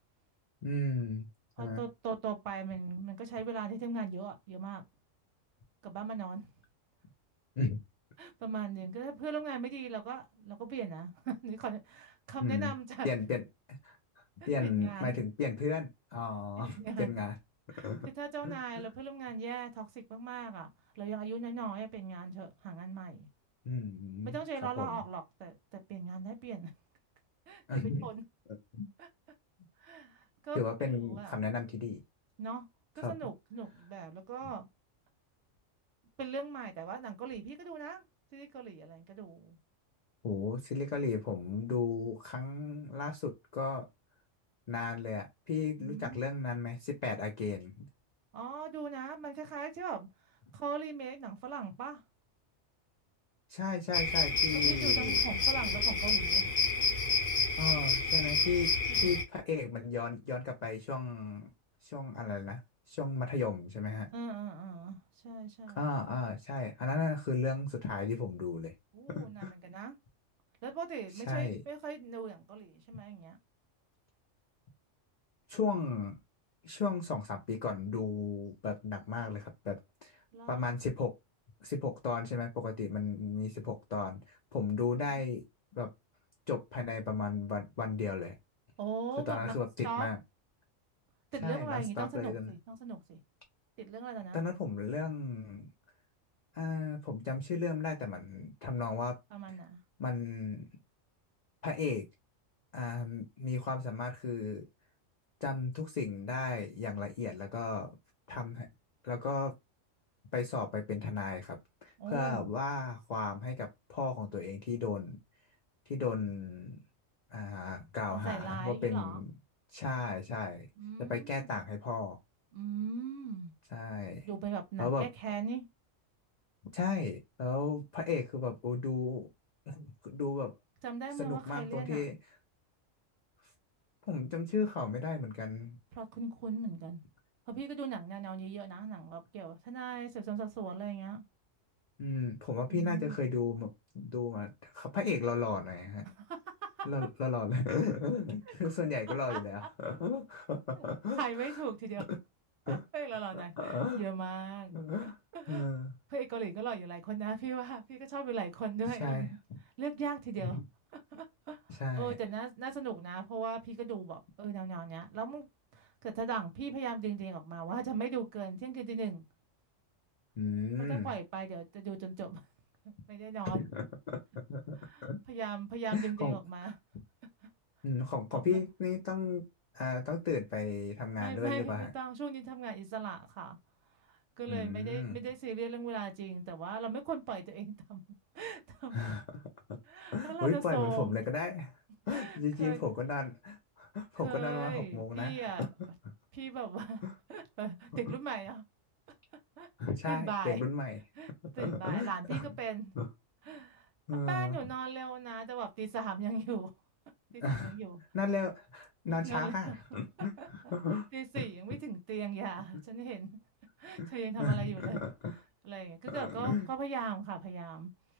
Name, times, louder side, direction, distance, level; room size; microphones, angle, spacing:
voice 1, 0.6-1.3 1.6-1.8 7.6-7.8 8.8-8.9 12.4-12.7 13.0-13.4 13.7-17.3 17.8-18.1 18.4-18.9 23.7-24.4 24.8-25.0 27.7-28.1 28.7-28.9 30.5-32.0 33.0-33.1 40.2-43.9 44.7-47.9 53.5-55.2 57.6-61.5 61.8-64.1 65.7-68.7 69.1-69.5 71.1-71.6 75.5-76.2 76.6-80.2 80.5-81.2 81.6-85.4 85.7-85.9 86.5-88.3 89.3-90.2 91.4-92.5 94.3-95.7 96.5-99.2 100.0-100.6 101.6-102.1 102.7-104.6 105.4-107.9 108.3-108.7 109.0-109.6 110.3-111.6 111.8-115.2 115.9-116.8 117.3-119.3 119.7-120.7 121.0-122.2 123.7-124.3 124.8-125.1 126.7-129.3 129.7-130.5 131.2-132.2 134.1-135.8 142.0-143.7 143.9-146.0 146.8-151.6 152.7-152.8 153.3-154.0 154.7-155.2 155.5-156.0 159.0-159.3 160.4-160.6 161.7-162.2 170.4-171.1 173.5-175.2 175.9-176.4 177.8-179.5 179.7-181.9 184.5-185.2 188.9-189.4 189.7-189.8 190.1-191.7 192.1-195.7 197.0-197.1 198.1-198.2 199.8-201.0 201.6-202.5 202.9-203.1 204.1-204.6 207.4-207.8 208.1-211.1 211.4-211.5 214.0-214.1 214.4-215.4 216.1-216.7, left 4 dB, 80° left, 0.3 m, -35 dB
voice 2, 1.6-4.8 5.8-6.5 8.2-13.1 14.4-15.1 16.6-17.1 17.7-23.3 24.2-26.7 27.5-28.2 29.0-29.1 29.8-30.6 30.9-31.3 32.4-32.7 33.0-34.7 36.2-38.0 38.3-39.6 45.8-46.2 48.3-50.1 50.5-52.0 54.6-56.5 58.9-59.2 64.1-65.8 68.9-70.0 70.6-73.4 80.3-80.7 85.1-85.2 88.8-89.5 89.8-90.1 91.3-93.2 93.8-94.4 99.3-99.8 112.0-112.5 118.1-119.2 120.8-121.5 122.5-123.5 124.2-125.6 130.8-132.1 135.9-137.0 137.5-141.2 142.7-143.2 146.2-146.4 146.8-146.9 148.5-148.6 149.3-149.7 150.8-150.9 151.2-152.0 152.7-155.7 156.1-159.3 159.8-160.6 160.9-165.5 165.7-169.2 170.8-172.4 173.1-173.7 174.8-176.7 178.3-178.6 181.2-183.6 184.4-188.0 188.3-189.0 189.9-191.2 192.1-192.8 194.2-195.7 196.3-197.0 197.3-198.6 199.6-199.7 200.1-200.6 201.2-202.9 203.4-203.8 204.3-206.7 207.3-208.0 209.1-209.8 210.4-210.5 211.1-213.4 213.8-215.0 215.6-217.9, right 6 dB, 70° right, 0.8 m, -39 dB
sound 1, 53.9-59.2, left 4 dB, 55° left, 0.9 m, -29 dB
2.4 x 2.1 x 2.7 m
omnidirectional pair, 1.3 m